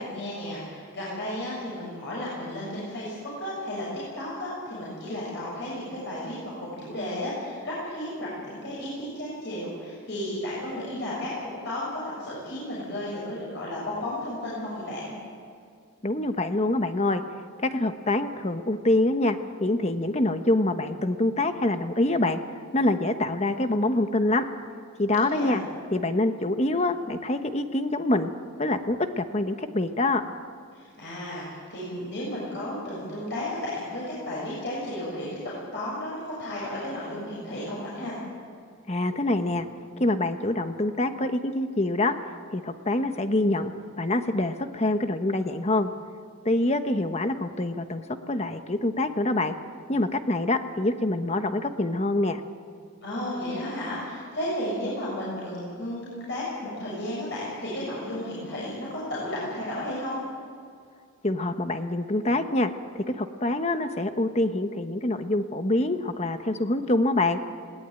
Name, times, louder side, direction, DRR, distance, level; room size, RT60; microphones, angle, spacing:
voice 1, 0.0-3.9 4.1-15.1 25.1-25.6 30.7-35.3 35.7-38.2 53.0-60.2, left 1 dB, 55° left, -7 dB, 6.7 m, -33 dB
voice 2, 16.0-17.2 17.6-22.4 22.7-24.4 25.0-25.6 25.9-28.3 28.6-30.2 38.9-39.7 40.0-42.1 42.5-43.7 44.0-45.9 46.4-49.5 49.9-52.4 61.2-62.7 62.9-67.4, left 2 dB, 30° left, 8 dB, 1.1 m, -25 dB
20.5 x 18.5 x 9.1 m, 2.2 s
head